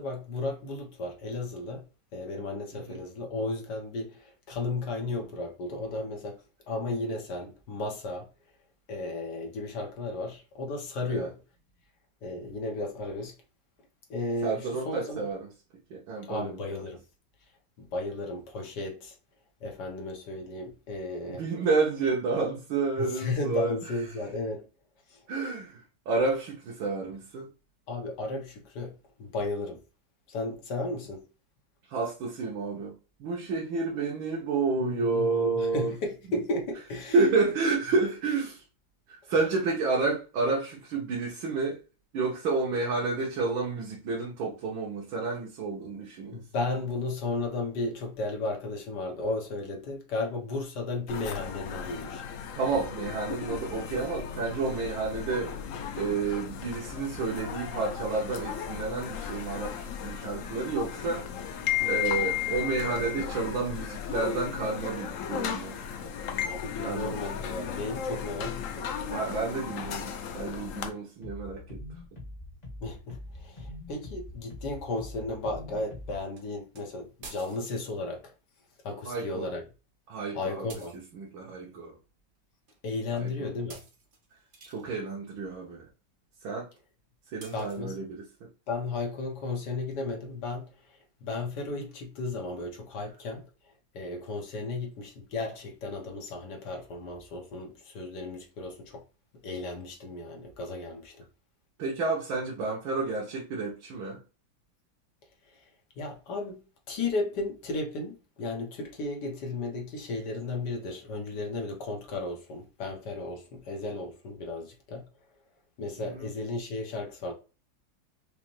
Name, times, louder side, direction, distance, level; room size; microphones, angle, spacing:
voice 1, 0.0-1.9 2.1-6.4 6.7-8.3 8.9-11.4 12.2-13.4 14.1-15.3 16.2-17.0 17.8-19.1 19.6-21.4 23.0-24.6 25.1-25.2 27.9-29.8 30.3-31.2 34.8-37.2 46.3-52.2 66.4-68.9 72.8-78.3 78.8-79.6 80.3-80.9 82.8-83.8 87.5-88.0 88.7-93.5 93.9-99.0 99.4-101.2 105.5-105.6 106.0-115.1 115.8-117.3, left 2 dB, 65° left, 1.4 m, -34 dB
voice 2, 14.4-15.5 15.9-16.5 21.3-23.8 25.3-27.5 31.9-32.9 33.2-35.9 36.3-36.4 37.1-38.6 39.1-41.8 42.1-46.4 52.5-55.6 56.0-61.3 61.8-65.8 66.8-67.4 69.1-71.8 79.0-79.5 80.1-80.7 81.1-82.0 83.1-83.5 84.7-85.8 86.4-86.7 87.3-88.5 101.8-104.2 116.0-116.3, right 4 dB, 85° right, 1.7 m, -30 dB
sound 1, 51.1-70.9, left 8 dB, 85° left, 0.7 m, -35 dB
sound 2, 71.2-76.2, left 1 dB, 25° left, 1.0 m, -43 dB
sound 3, 76.4-76.5 76.7-76.8 77.2-78.0 80.7-81.1 82.7-82.8 83.2-83.3 83.7-84.9 87.4-88.0, right 3 dB, 50° right, 0.6 m, -49 dB
5.2 x 2.1 x 3.0 m
omnidirectional pair, 2.1 m